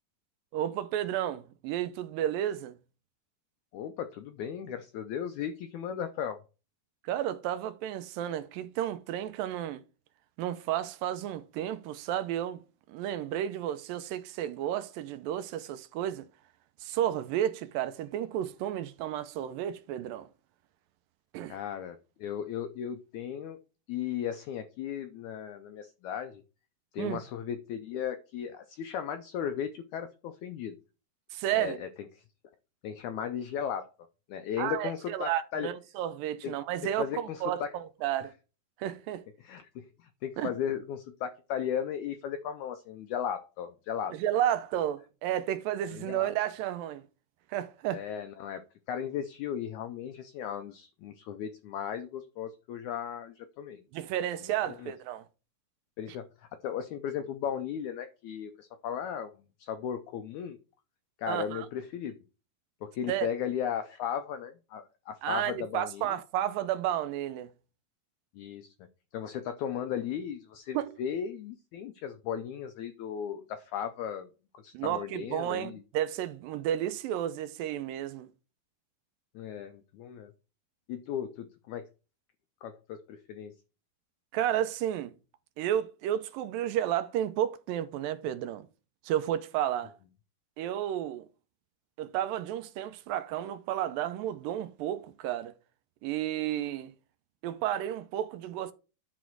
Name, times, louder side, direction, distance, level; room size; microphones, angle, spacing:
voice 1, 0.5-2.8 7.0-9.8 10.4-12.6 12.9-16.2 16.8-20.3 21.3-21.6 27.0-27.2 31.3-31.8 34.6-38.3 38.8-39.2 40.4-40.5 44.1-47.0 47.5-48.0 53.9-55.2 61.3-61.7 63.1-63.3 65.2-67.5 70.7-70.9 74.7-78.3 84.3-85.1 85.6-88.7 89.1-89.9 90.6-91.3 92.0-95.5 96.0-96.9 97.4-98.7, right 11 dB, 80° right, 2.3 m, -32 dB
voice 2, 3.7-6.4 21.5-23.6 23.9-26.4 26.9-30.8 31.5-31.9 32.2-32.3 32.8-33.9 34.3-35.7 36.4-36.5 37.0-37.7 39.4-44.2 45.8-46.3 47.9-53.8 54.4-54.5 54.8-54.9 56.0-59.3 59.6-60.6 61.2-62.1 62.8-66.1 68.3-68.7 69.1-75.8 79.3-80.3 80.9-81.9 82.6-83.5, left 8 dB, 85° left, 1.7 m, -36 dB
11.0 x 4.2 x 4.6 m
omnidirectional pair, 4.1 m